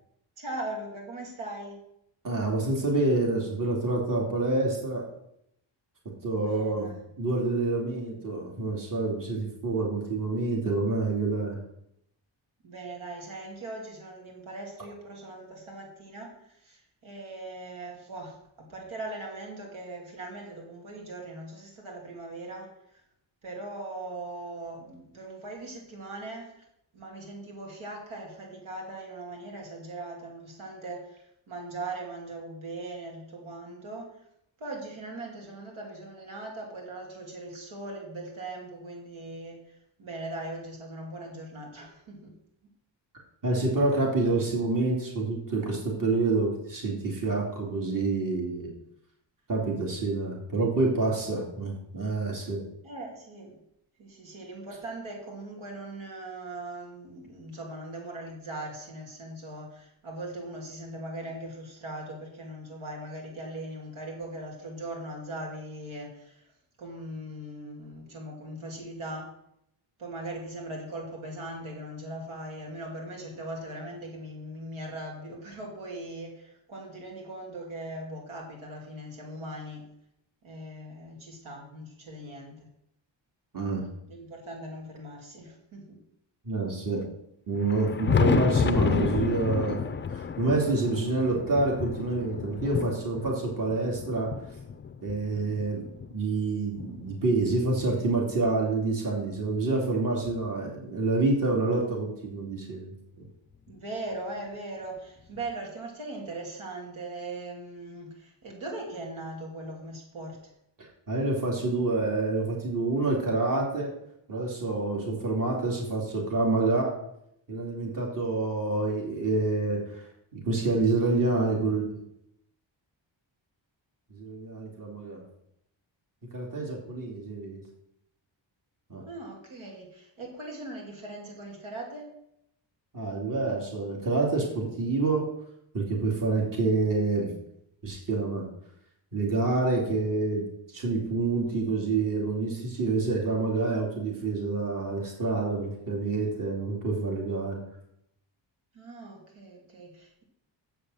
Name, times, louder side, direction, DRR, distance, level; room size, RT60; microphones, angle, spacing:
voice 1, 0.4-1.8 6.4-7.1 12.6-23.0 23.4-26.6 26.9-34.1 34.6-42.3 52.8-53.6 54.0-66.4 66.8-69.4 70.0-79.9 80.4-82.7 84.1-86.0 103.7-110.5 129.0-132.2 148.7-150.2, right 2 dB, 90° right, -1 dB, 2.9 m, -40 dB
voice 2, 2.2-5.1 6.2-6.9 7.2-11.6 43.4-48.7 49.5-52.6 83.5-83.9 86.4-87.0 87.5-89.8 90.1-94.3 95.0-103.3 110.8-113.9 114.3-116.9 117.5-119.8 120.3-122.0 124.1-125.2 126.3-127.6 128.9-129.0 132.9-135.2 135.7-137.3 137.8-138.4 139.1-140.5 140.7-147.6, right 3 dB, 40° right, -1 dB, 2.6 m, -27 dB
Thunder, 87.5-96.1 96.8-98.5 99.6-99.7 100.3-100.4 102.2-102.3 103.7-103.8 105.4-105.5, left 6 dB, 25° left, 0.4 m, -30 dB
7.7 x 6.9 x 7.7 m, 0.77 s
wide cardioid pair, 170°, 47 cm